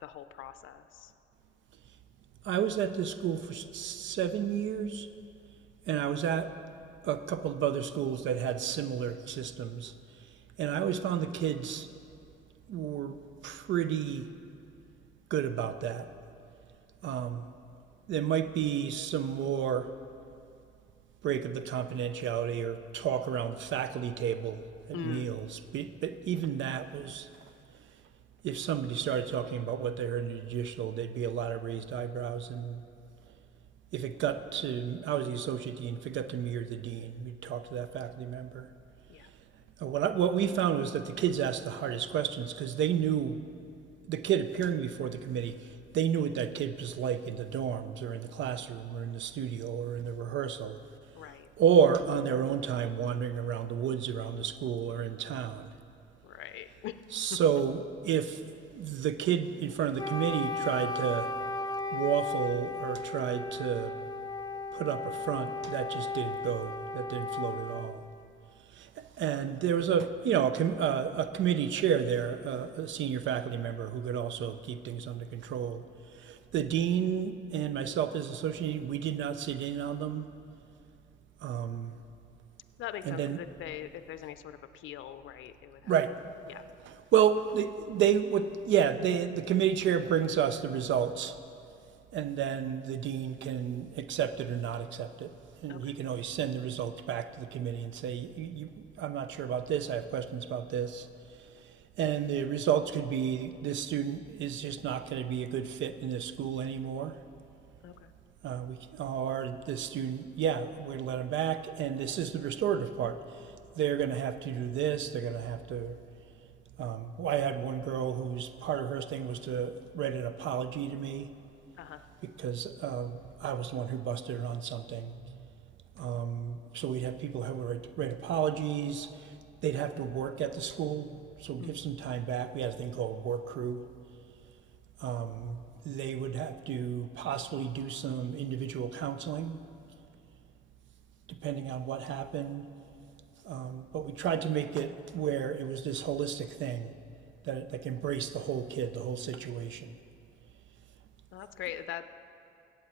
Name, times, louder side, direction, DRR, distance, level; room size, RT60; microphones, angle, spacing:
voice 1, 0.0-1.1 24.9-25.3 39.1-39.3 51.1-51.5 56.2-57.0 57.3-57.4 82.8-85.9 86.5-86.6 95.7-95.9 107.8-108.1 121.7-122.0 131.6-131.8 151.3-152.0, left 12 dB, 75° left, 12 dB, 0.5 m, -42 dB
voice 2, 2.4-5.1 5.9-6.5 7.0-9.9 10.6-11.9 12.7-14.3 15.3-16.1 17.0-17.5 18.1-19.9 21.2-24.6 24.9-27.3 28.4-32.8 33.9-38.7 39.8-43.4 44.1-45.7 45.9-50.8 51.6-55.7 57.1-58.4 58.7-61.3 61.9-63.9 64.7-68.0 68.7-75.8 76.1-80.3 81.4-82.0 83.0-83.4 85.9-86.1 86.8-91.4 92.1-95.3 95.6-101.1 102.0-107.2 108.4-113.4 113.8-116.0 116.8-121.3 122.2-125.5 126.0-129.3 129.6-131.1 131.4-133.8 135.0-139.6 141.3-142.6 143.4-146.9 147.4-150.0, right 9 dB, 75° right, 12 dB, 0.5 m, -31 dB
Wind instrument woodwind instrument, 60.0-68.0, left 3 dB, 20° left, 0.4 m, -36 dB
16.0 x 7.9 x 4.3 m, 2.5 s
cardioid pair, 90°, 20 cm